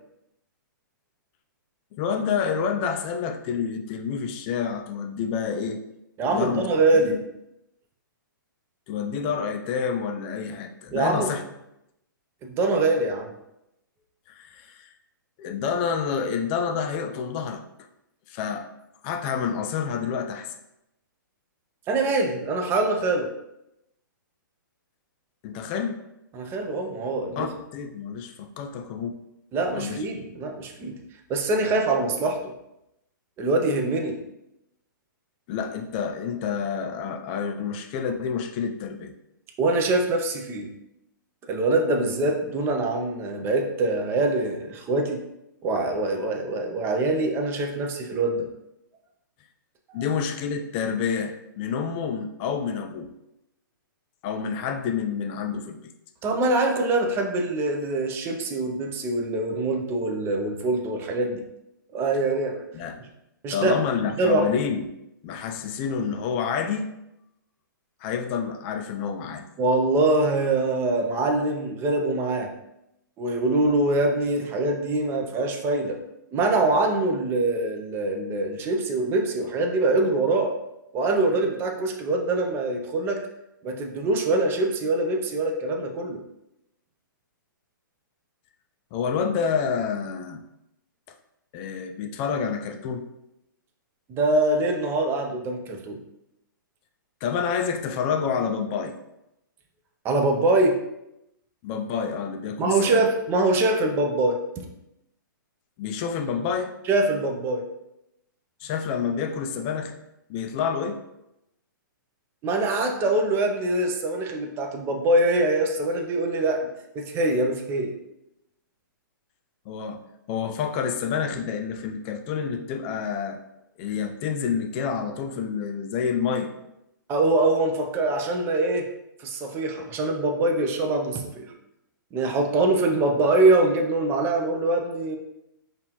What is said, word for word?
الواد ده الواد ده احسن لك تر- ترميه في الشارع، توديه بقى ايه، يا عم دار الضنا مسنين، غالي. توديه دار ايتام ولا اي حته، يا ده عم نصيحتي. الضنا غالي يا عم. الضنا الضنا ده هيقطم ظهرك، فهاتها من قصيرها دلوقتي احسن. انا مالي، انا حالا خاله. انت خايف؟ انا خاله اه، ما هو ليه؟ اه نسيت، معلش فكرتك ابوك. لا مش في معلش. ايدي، لا مش في ايدي، بس انا خايف على مصلحته، الواد يهمني. لا انت انت ع- ع- المشكله دي مشكله تربيه. وانا شايف نفسي فيه، الولد ده بالذات دونا عن بقيت عيال اخواتي وع- وع- وع- وعيالي، انا شايف نفسي في الواد ده. دي مشكله تربيه من امه او من ابوه او من حد من من عنده في البيت. طب ما العيال كلها بتحب ال- ال- الشيبسي والبيبسي وال- والمولتو وال- والفولتو والحاجات دي. آه يعني لا، مش ده طالما اللي مش ده الوضع. حواليه محسسينه ان هو عادي، هيفضل عارف ان هو عادي. والله يا معلم غلبوا معاه ويقولوا له يا ابني الحاجات دي ما فيهاش فايدة، منعوا عنه ال ال ال الشيبسي والبيبسي والحاجات دي، بقى يجروا وراه وقالوا الراجل بتاع الكشك الواد ده لما يدخل لك ما تدلوش ولا شيبسي ولا بيبسي ولا الكلام ده كله. هو الواد ده آه، بيتفرج على كرتون. ده ليل نهار قاعد قدام الكرتون. طب انا عايزك تفرجه على باباي. على باباي. باباي اه اللي بياكل ما هو السمك. شاف ما هو شاف الباباي. بيشوف الباباي. شاف الباباي. شاف لما بياكل السبانخ بيطلع له ايه. ما انا قعدت اقول له يا ابني السبانخ اللي بتاعت الباباي هي هي السبانخ دي، يقول لي لا مش هي مش هي. هو هو فكر السبانخ اللي اللي في الكرتون اللي بتبقى، اللي هي بتنزل كده على طول في ال- زي الميه. او او مفكر عشان ما ايه في الصفيحه، عشان الباباي بيشربها من الصفيحه، نحطها له في المطبقيه ونجيب له المعلقه نقول له يا ابني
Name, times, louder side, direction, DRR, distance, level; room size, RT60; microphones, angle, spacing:
voice 1, 2.0-5.8 6.3-6.7 7.0-7.2 8.9-11.4 14.3-14.9 15.4-17.6 18.3-18.7 19.0-20.5 25.4-26.0 27.4-27.5 27.7-29.2 29.7-30.0 35.5-39.1 49.9-53.1 54.2-55.8 62.7-63.0 63.5-64.8 65.2-66.9 68.0-69.4 88.9-90.4 91.5-93.0 97.2-98.9 101.6-103.1 105.8-106.7 108.6-109.9 110.3-111.0 119.7-120.0 120.3-123.4 123.8-126.5, left 6 dB, 30° left, 6 dB, 0.4 m, -28 dB
voice 2, 6.2-7.2 10.9-11.3 12.4-13.3 21.9-23.3 26.3-27.5 29.5-31.0 31.3-32.4 33.4-34.2 39.6-40.7 41.5-45.2 45.6-48.5 49.9-50.0 56.2-61.4 61.9-62.6 63.4-63.8 64.2-64.5 69.6-72.5 73.2-76.0 76.3-80.5 80.9-83.2 83.6-86.2 94.1-96.0 100.0-100.7 102.6-104.7 106.9-107.6 112.4-116.6 116.9-117.9 127.1-128.9 129.2-131.5 132.1-135.2, right 2 dB, 20° right, 3 dB, 0.6 m, -24 dB
5.2 x 2.5 x 3.0 m, 0.85 s
hypercardioid pair, 140°, 11 cm